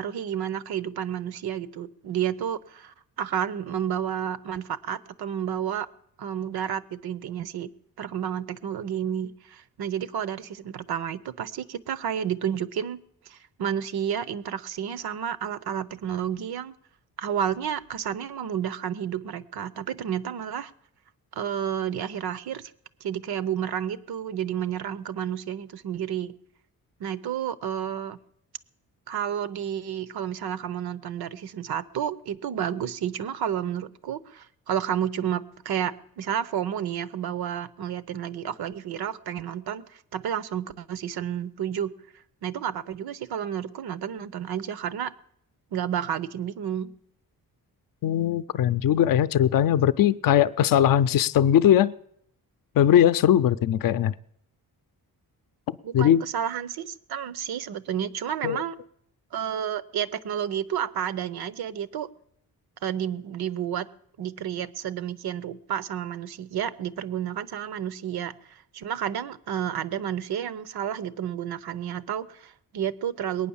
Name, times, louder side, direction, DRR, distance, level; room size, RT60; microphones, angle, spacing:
voice 1, 0.0-5.9 6.2-7.7 8.0-16.7 17.2-20.7 21.3-22.7 23.0-26.3 27.0-28.2 29.1-41.9 42.4-45.1 45.7-46.9 55.8-58.8 59.3-62.1 62.8-63.9 64.2-73.5, right 9 dB, 85° right, 17 dB, 0.8 m, -31 dB
voice 2, 48.0-51.9 52.8-54.1 55.9-56.2 58.4-58.6, left 10 dB, 65° left, 16 dB, 0.5 m, -20 dB
20.5 x 9.3 x 7.1 m, 0.71 s
wide cardioid pair, 145°, 37 cm